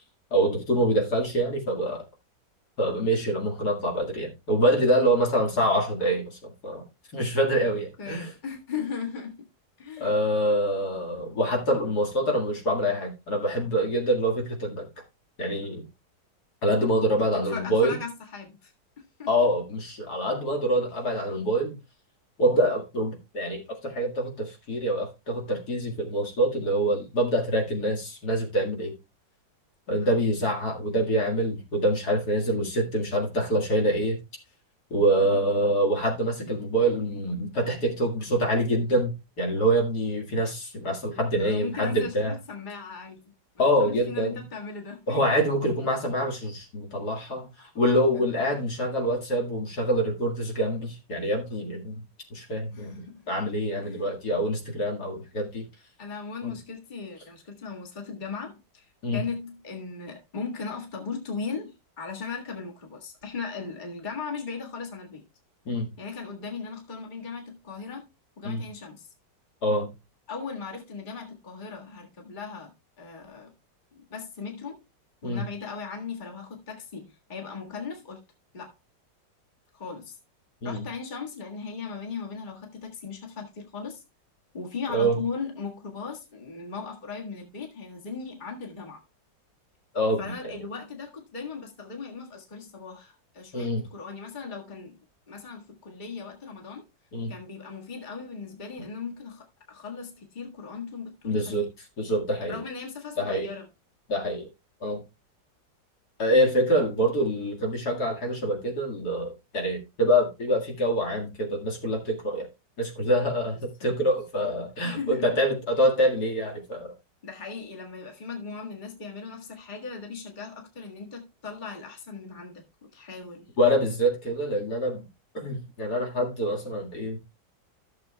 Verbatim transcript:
او الدكتور ما بيدخلش يعني، فبقى فبقى ماشي، انا ممكن اطلع بدري يعني. وبدري ده اللي هو مثلا ساعه وعشر دقايق مثلا، فمش بدري قوي يعني. اوكي. أه وحتى المواصلات انا مش بعمل اي حاجه. انا بحب جدا اللي هو فكره انك يعني على قد ما اقدر ابعد عن اتفرج اتفرج الموبايل. على السحاب. اه مش على قد ما اقدر ابعد عن الموبايل، وابدا اطلب يعني. اكتر حاجه بتاخد تفكيري او بتاخد تركيزي في المواصلات اللي هو ببدا تراك الناس الناس بتعمل ايه. ده بيزعق وده بيعمل وده مش عارف نازل، والست مش عارف داخله شايله ايه، و... وحد ماسك الموبايل فاتح تيك توك بصوت عالي جدا، يعني اللي هو يا ابني في ناس مثلا حد اه نايم ممكن حد انزل اشغل بتاع. سماعة عادي، ما اه تقولش كده ان انت جدا. بتعمله ده. هو عادي ممكن يكون معاه سماعه بس مش مطلعها، واللي هو واللي قاعد مشغل واتساب ومشغل الريكوردز جنبي، يعني يا ابني مش فاهم يعني بعمل ايه يعني دلوقتي، او انستجرام او الحاجات دي. انا عموما مشكلتي مشكلتي مع مواصلات الجامعة امم كانت ان ممكن اقف طابور طويل علشان اركب الميكروباص. احنا ال- الجامعة مش بعيدة خالص عن البيت، امم يعني كان قدامي ان انا اختار ما بين جامعة القاهرة وجامعة عين شمس. اه اول ما عرفت ان جامعة القاهرة هركب لها آه، بس مترو، وانها امم بعيدة قوي عني، فلو هاخد تاكسي هيبقى مكلف، قلت لا خالص. رحت امم عين شمس لان هي ما بيني وما بينها لو خدت تاكسي مش هدفع كتير خالص، وفي على اه طول ميكروباص من موقف قريب من البيت هينزلني عند الجامعة. اه فانا الوقت ده كنت دايما بستخدمه يا اما في اذكار الصباح، آه، شوية امم قرآني مثلا. لو كان مثلا في الكلية وقت رمضان امم كان بيبقى مفيد قوي بالنسبة لي، لان انا ممكن أخ- اخلص كتير قرآن طول طول بالظبط الطريق، بالظبط، ده رغم حقيقي. ان هي مسافة ده حقيقي. صغيرة. ده حقيقي. اه هي الفكرة برضو اللي كان بيشجع على حاجة شبه كده، ال- يعني بيبقى بيبقى في جو عام كده، الناس كلها بتقرأ يعني، الناس كلها بتقرأ. ف وانت هتعمل هتقعد تعمل ايه يعني؟ ف ده حقيقي، لما يبقى في مجموعة من الناس بيعملوا نفس الحاجة ده بيشجعك أكتر إن أنت تطلع الأحسن من عندك وتحاول. وانا بالذات كده، لان انا يعني انا حد مثلا ايه،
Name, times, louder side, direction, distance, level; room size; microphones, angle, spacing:
voice 1, 0.3-2.0 2.8-6.8 7.1-8.3 10.0-14.9 15.4-15.8 16.6-18.0 19.3-21.8 22.4-28.9 29.9-34.2 34.9-42.3 43.6-44.4 45.1-52.0 52.3-55.6 56.4-56.5 59.0-59.2 65.7-65.9 68.4-68.6 69.6-69.9 75.2-75.4 80.6-80.8 84.9-85.2 89.9-90.3 93.5-93.8 97.1-97.3 101.2-101.7 102.0-102.6 103.2-103.5 104.1-104.5 104.8-105.0 106.2-112.5 112.8-116.9 123.6-125.0 125.3-127.2, equal, 60° left, 2.5 m, -25 dB
voice 2, 7.7-9.5 9.8-10.1 17.2-19.3 30.0-30.1 35.2-35.4 36.4-36.5 41.3-45.2 48.1-48.2 52.7-53.2 53.8-54.1 56.0-65.3 66.0-68.1 68.4-69.1 70.3-73.5 74.1-74.8 75.2-78.2 78.5-78.7 79.7-80.2 80.6-84.0 84.5-89.0 90.2-95.0 95.3-96.9 97.3-101.7 102.5-103.7 113.8-113.9 114.8-115.4 117.2-123.5, left 5 dB, 25° left, 1.8 m, -38 dB
14.5 x 7.0 x 2.2 m
omnidirectional pair, 1.9 m